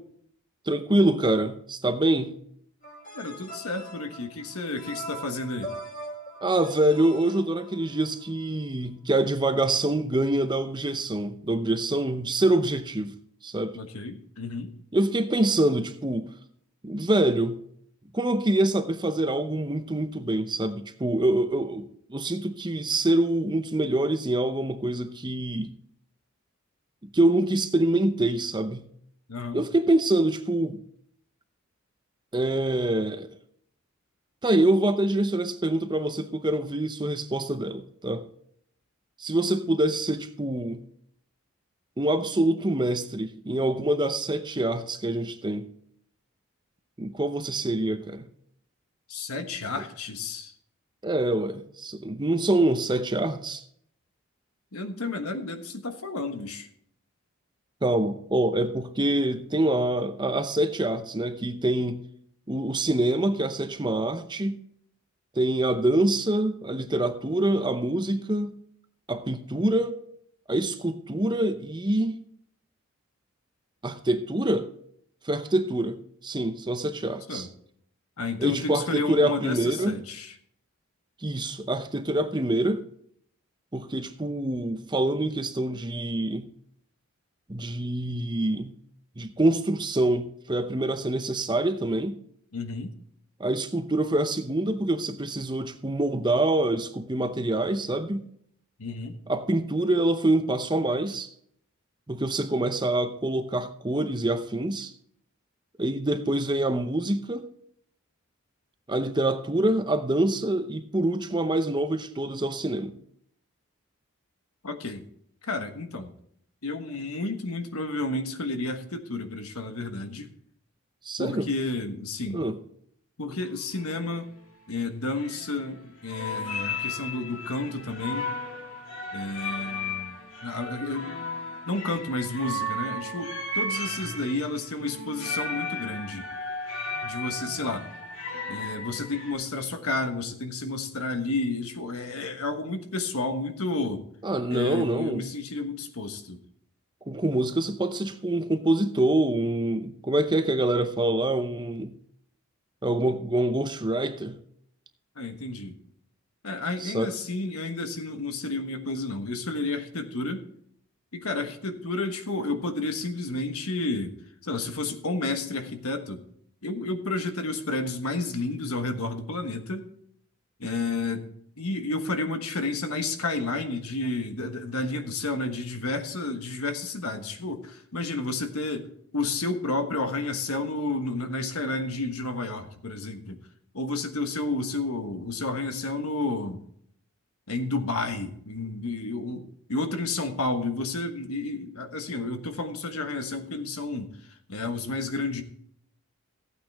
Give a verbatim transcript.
Tranquilo, cara? Você tá bem? Cara, tudo certo por aqui. O que que você, o que que você tá fazendo aí? Ah, velho, hoje eu tô naqueles dias que, que a divagação ganha da objeção, da objeção de ser objetivo, sabe? Ok. Uhum. E eu fiquei pensando, tipo, velho, como eu queria saber fazer algo muito, muito bem, sabe? Tipo, eu, eu, eu, eu sinto que ser o- um dos melhores em algo é uma coisa que, que eu nunca experimentei, sabe? Eu Aham. fiquei pensando, tipo, é... tá aí, eu vou até direcionar essa pergunta pra você porque eu quero ouvir sua resposta dela, tá? Se você pudesse ser, tipo, um absoluto mestre em alguma das sete artes que a gente tem, em qual você seria, cara? Sete artes? É, ué, s- não são sete artes? Eu não tenho a menor ideia do que você tá falando, bicho. Calma, ó, é porque tem lá a- as sete artes, né? Que tem o, o cinema, que é a sétima arte, tem a dança, a literatura, a música, a pintura, a escultura e a arquitetura? Foi a arquitetura, sim, são as sete Só. artes. Ah, então E, eu tenho tipo, que a escolher arquitetura um- é a uma dessas primeira, sete. isso, a arquitetura é a primeira, porque, tipo, falando em questão de, de, de construção, foi a primeira a ser necessária também. Uhum. A escultura foi a segunda, porque você precisou, tipo, moldar, esculpir materiais, sabe? Uhum. A pintura, ela foi um passo a mais, porque você começa a colocar cores e afins. Aí depois vem a música, a literatura, a dança e, por último, a mais nova de todas é o cinema. Ok. Cara, então, eu muito, muito provavelmente escolheria arquitetura, para te falar a verdade. Sério? Porque, sim. Ah, Porque cinema, é, dança, é, a questão do, do canto também. a- a- eu- não canto, mas música, né? Tipo, todas essas daí, elas têm uma exposição muito grande. De você, sei lá, é, você tem que mostrar sua cara, você tem que se mostrar ali. É, tipo, é, é algo muito pessoal, muito. ah, é, não, eu me não. sentiria muito exposto. Com, com música você pode ser, tipo, um compositor, um... Como é que é que a galera fala lá? Um... Alguma, um ghostwriter, Ah, entendi. É, ai- ainda sabe? assim, ainda assim não, não seria a minha coisa, não. Eu escolheria arquitetura. E, cara, arquitetura, tipo, eu poderia simplesmente, sei lá, se eu fosse o mestre arquiteto, eu, eu projetaria os prédios mais lindos ao redor do planeta, é, e eu faria uma diferença na skyline de, da, da da linha do céu, né, de diversas, de diversas cidades. Tipo, imagina você ter o seu próprio arranha-céu no, no- na skyline de, de Nova York, por exemplo. Ou você ter o seu, o seu, o seu arranha-céu no é em Dubai, em, e, o- e outro em São Paulo. E você, e, assim, eu estou falando só de arranha-céu porque eles são é, os mais grandes,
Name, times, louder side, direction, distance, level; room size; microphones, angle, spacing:
voice 1, 0.7-2.3 6.4-13.1 13.4-13.8 14.9-16.3 16.8-17.6 18.1-25.7 27.1-28.9 29.5-30.8 32.3-33.3 34.4-38.2 39.2-40.8 42.0-45.7 47.0-48.3 51.0-53.6 57.8-62.1 62.5-64.6 65.3-68.6 69.1-70.0 70.5-72.2 73.8-74.7 75.2-77.5 78.4-80.0 81.2-82.8 83.7-86.5 87.5-88.7 89.2-92.2 93.4-98.3 99.3-101.3 102.1-104.9 105.8-107.5 108.9-113.0 121.0-121.5 122.3-122.6 144.2-145.3 147.1-151.9 152.8-154.4 156.8-157.1, right 1 dB, 20° right, 0.7 m, -25 dB
sound 1, 2.8-8.2, right 1 dB, 35° left, 2.3 m, -41 dB
voice 2, 3.1-5.7 13.7-14.8 29.3-29.6 49.1-50.5 54.7-56.7 77.3-77.5 78.2-80.3 92.5-92.9 98.8-99.2 114.6-115.0 115.4-116.1 116.6-120.3 121.2-122.4 123.2-124.3 124.7-128.3 129.1-130.1 130.4-131.2 131.7-136.3 137.0-137.9 138.5-144.0 144.5-146.4 155.2-155.8 156.4-160.5 161.1-164.2 164.4-166.2 166.6-169.9 170.6-171.3 171.6-183.4 183.7-186.6 187.5-194.1 194.5-195.4, left 2 dB, 85° left, 1.3 m, -31 dB
sound 2, 123.4-123.5 123.8-124.2 125.1-125.8 126.1-139.3, left 2 dB, 70° left, 2.0 m, -34 dB
15.0 x 8.9 x 3.5 m
head